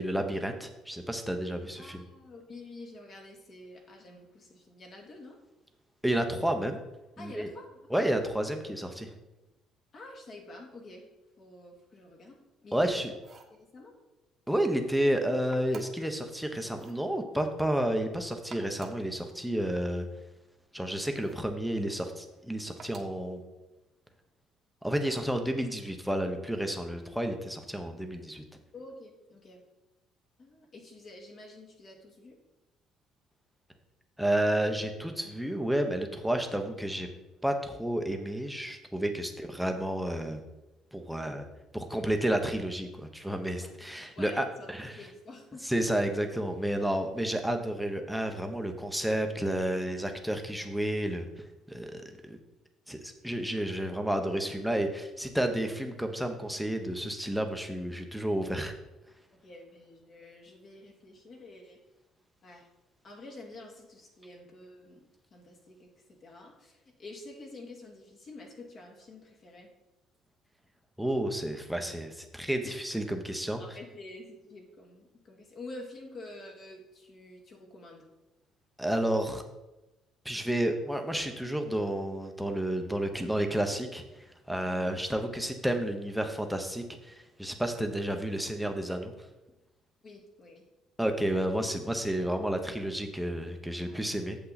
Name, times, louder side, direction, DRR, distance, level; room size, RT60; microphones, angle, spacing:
voice 1, 0.0-2.0 6.0-6.8 7.2-7.5 7.9-9.2 12.7-13.1 14.5-20.0 20.7-23.4 24.8-28.4 34.2-37.1 37.4-40.4 40.9-41.5 41.7-45.0 45.6-51.3 51.7-52.4 52.9-58.7 71.0-73.6 78.8-79.4 80.2-84.0 84.5-89.1 91.0-94.4, right 1 dB, ahead, 4 dB, 1.0 m, -31 dB
voice 2, 1.8-5.4 7.2-7.9 9.9-11.1 11.4-12.9 13.5-13.9 28.7-29.6 30.4-32.4 43.6-43.8 44.1-44.7 45.0-45.7 59.3-61.8 62.4-62.7 63.0-69.7 72.6-72.8 73.6-78.1 90.0-90.6 93.9-94.1, left 2 dB, 40° left, 1 dB, 2.2 m, -48 dB
sound 1, 13.1-13.6 15.5-16.1 16.7-17.0 18.3-19.1 21.2-21.5 22.8-23.2 24.9-25.3, right 5 dB, 35° right, 1.2 m, -51 dB
8.5 x 7.5 x 4.1 m, 1.0 s
cardioid pair, 130°, 0 cm